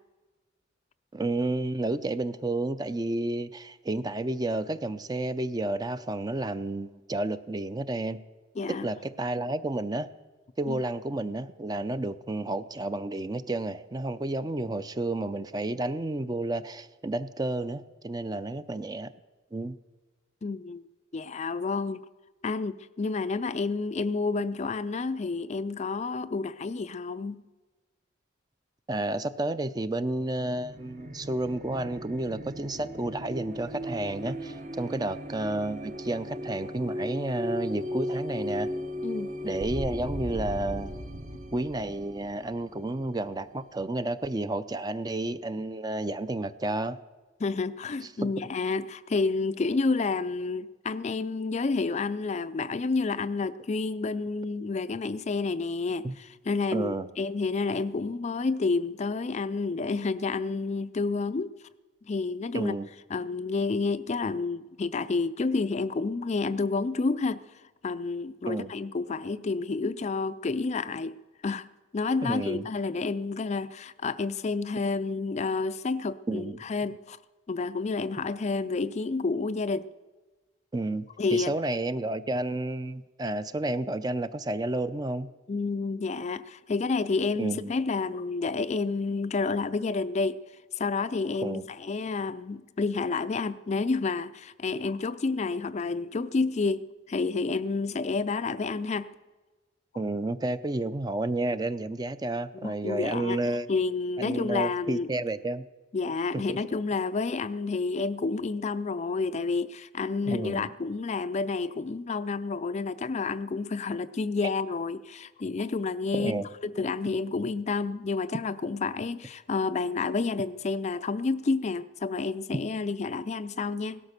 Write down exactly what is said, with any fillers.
Ừm, nữ chạy bình thường, tại vì hiện tại bây giờ các dòng xe bây giờ đa phần nó làm trợ lực điện hết rồi em. Tức Dạ. là cái tay lái của mình á, cái vô lăng của mình á là nó được hỗ trợ bằng điện hết trơn rồi. Nó không có giống như hồi xưa mà mình phải đánh vô la đánh cơ nữa, cho nên là nó rất là nhẹ. Ừ. Ừ, dạ vâng anh, nhưng mà nếu mà em em mua bên chỗ anh á thì em có ưu đãi gì không? À, sắp tới đây thì bên ờ, showroom của anh cũng như là có chính sách ưu đãi dành cho khách hàng á, trong cái đợt uh, tri ân khách hàng khuyến mãi ờ, dịp cuối tháng này nè, Ừ. để ờ, giống như là quý này ờ, anh cũng gần đạt mốc thưởng rồi đó, có gì hỗ trợ anh đi, anh ờ, giảm tiền mặt cho. Dạ thì kiểu như là anh em giới thiệu anh là bảo giống như là anh là chuyên bên về cái mảng xe này nè, nên là em Ừ. em thì nên là em cũng mới tìm tới anh để cho anh tư vấn. Thì nói chung là Ừ. ờ, nghe nghe chắc là hiện tại thì trước tiên thì em cũng nghe anh tư vấn trước ha. Ờm, rồi chắc là Ừ. em cũng phải tìm hiểu cho kỹ lại. Ờ, nói nói thì có Ừ. thể là để em có thể là ờ, em xem thêm, ờ, xác thực Ừ. thêm, và cũng như là em hỏi thêm về ý kiến của gia đình. Ừ. Thì Thì số này em gọi cho anh, à số này em gọi cho anh là có xài Zalo đúng không? ừm, dạ thì cái này thì em xin Ừ. phép là để em trao đổi lại với gia đình đi, sau đó thì em Ừ. sẽ à, liên hệ lại với anh nếu như mà em, em chốt chiếc này hoặc là chốt chiếc kia thì thì em sẽ báo lại với anh ha. Ừ, ok, có gì ủng hộ anh nha để anh giảm giá cho, rồi rồi Dạ anh ờ, thì nói anh chung ờ, là phi xe về cho. dạ thì nói chung là với anh thì em cũng yên tâm rồi, tại vì anh hình như là anh Ừ. cũng làm bên này cũng lâu năm rồi nên là chắc là anh cũng phải gọi là chuyên gia rồi. Thì nói chung là nghe thông Ừ. tin từ anh thì em cũng yên tâm, nhưng mà chắc là cũng phải ờ, bàn lại với gia đình xem là thống nhất chiếc nào, xong rồi em sẽ liên hệ lại với anh sau nha.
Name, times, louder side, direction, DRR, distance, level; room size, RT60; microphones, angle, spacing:
voice 1, 1.1-8.2 8.7-10.1 10.6-19.1 19.5-19.8 28.9-38.7 39.4-41.1 41.5-47.0 48.2-48.3 56.0-56.1 56.7-57.1 62.5-62.9 68.5-68.7 72.2-72.7 76.3-76.6 80.7-81.0 81.3-85.3 87.4-87.7 91.4-91.7 100.0-103.7 104.2-105.6 106.5-106.6 110.3-110.7 116.2-116.5, right 2 dB, 20° right, 13 dB, 0.5 m, -31 dB
voice 2, 8.6-8.9 10.7-10.8 20.4-20.9 21.1-22.0 22.4-27.4 39.0-39.3 47.4-61.5 62.1-62.8 63.1-67.4 67.8-71.2 71.4-71.7 71.9-77.2 77.5-79.9 81.2-81.6 85.5-90.4 90.8-99.1 102.5-105.1 105.9-124.0, left 4 dB, 35° left, 14 dB, 0.4 m, -30 dB
Slow-Motion Music, 30.4-43.8, equal, 40° right, 1.0 m, -37 dB
17.0 x 12.5 x 6.6 m, 1.2 s
head